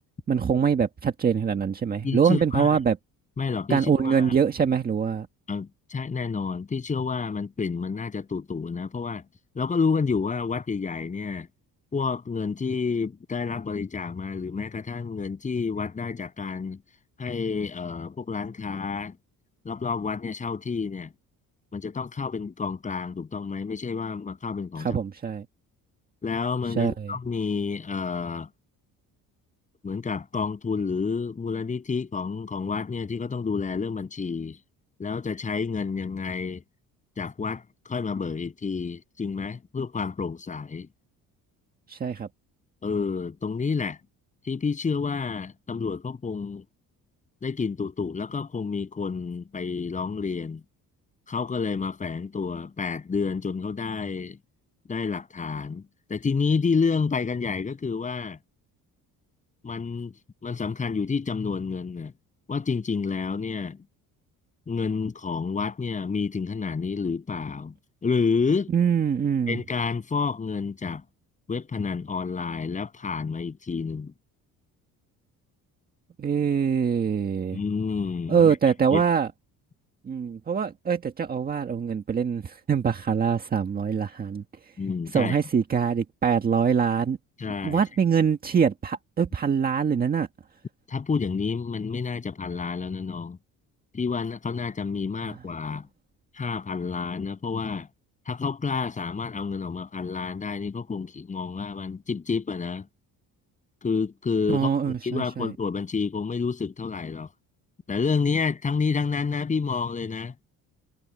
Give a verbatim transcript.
มันคงไม่แบบชัดเจนขนาดนั้นใช่ไหมหพี่รือว่ามันเป็นเพเชื่อว่าราะว่าแบบไม่หรอกพี่การโอนเชื่อว่า เงินเยอะใช่ไหมหรือว่าเออใช่แน่นอนที่เชื่อว่ามันกลิ่นมันน่าจะตุ่ๆนะเพราะว่าเราก็รู้กันอยู่ว่าวัดใหญ่ๆเนี่ยพวกเงินที่ได้รับบริจาคมาหรือแม้กระทั่งเงินที่วัดได้จากการให้เอ่อพวกร้านค้ารอบๆวัดเนี่ยเช่าที่เนี่ยมันจะต้องเข้าเป็นกองกลางถูกต้องไหมไม่ใช่ว่ามาเข้าเป็นของครับผมใช่แล้วมันใช่ก็จะต้องมีเอ่อ เหมือนกับกองทุนหรือมูลนิธิของของวัดเนี่ยที่เขาต้องดูแลเรื่องบัญชีแล้วจะใช้เงินยังไงจากวัดค่อยมาเบิกอีกทีจริงไหมเพื่อความโปร่งใสใช่ครับเออตรงนี้แหละที่พี่เชื่อว่าตำรวจเขาคงได้กลินตุตุแล้วก็คงมีคนไปร้องเรียนเขาก็เลยมาแฝงตัวแปดเดือนจนเขาได้ได้หลักฐานแต่ทีนี้ที่เรื่องไปกันใหญ่ก็คือว่า มันมันสำคัญอยู่ที่จำนวนเงินเนี่ยว่าจริงๆแล้วเนี่ยเงินของวัดเนี่ยมีถึงขนาดนี้หรือเปล่าหรืออืมอืมเป็นการฟอกเงินจากเว็บพนันออนไลน์แล้วผ่านมาอีกทีหนึ่งเอออืมเออไม่แต่แต่ว่า ได้คิดอืมเพราะว่าเออแต่เจ้าอาวาสเอาเงินไปเล่นบาคาร่าสามร้อยล้านอืมแต่ส่งให้สีกาอีกแปดร้อยล้านใช่วัดไปเงินเฉียดพันเออพันล้านเลยนั่นน่ะถ้าพูดอย่างนี้มันไม่น่าจะพันล้านแล้วนะน้องพี่ว่าเขาน่าจะมีมากกว่าห้าพันล้านนะเพราะว่าถ้าเขากล้าสามารถเอาเงินออกมาพันล้านได้นี่เขาคงคิดมองว่ามันจิ๊บจิ๊บอะนะ คือคืออ๋อเขาคเอองคิดว่าคใช่ใช่นตรวจบัญชีคงไม่รู้สึกเท่าไหร่หรอกแต่เรื่องเนี้ยทั้งนี้ทั้งนั้นนะพี่มองเลยนะ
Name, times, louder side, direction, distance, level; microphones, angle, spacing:
voice 1, 0.3-3.0 3.7-5.3 24.8-25.5 26.8-26.9 41.9-42.3 68.7-69.6 76.2-77.6 78.3-79.3 80.1-84.4 85.1-87.2 87.6-90.3 104.5-105.5, right 7 dB, 25° right, 1.7 m, -24 dB
voice 2, 2.0-2.8 3.4-4.3 5.5-9.2 9.5-11.5 11.9-16.8 17.2-19.2 19.6-21.1 21.7-25.0 26.2-28.5 29.8-34.6 35.0-36.6 37.2-40.9 42.8-44.0 44.5-46.6 47.4-50.6 51.3-54.4 54.9-55.8 56.1-58.4 59.6-60.1 60.4-62.1 62.5-63.8 64.7-67.7 68.0-68.7 69.5-71.0 71.5-74.1 77.5-78.6 78.9-79.0 84.8-85.4 87.4-87.8 90.9-93.4 93.9-95.9 96.3-97.9 98.3-102.9 103.8-107.3 107.9-110.3, left 5 dB, 20° left, 7.8 m, -29 dB
cardioid pair, 165°, 34 cm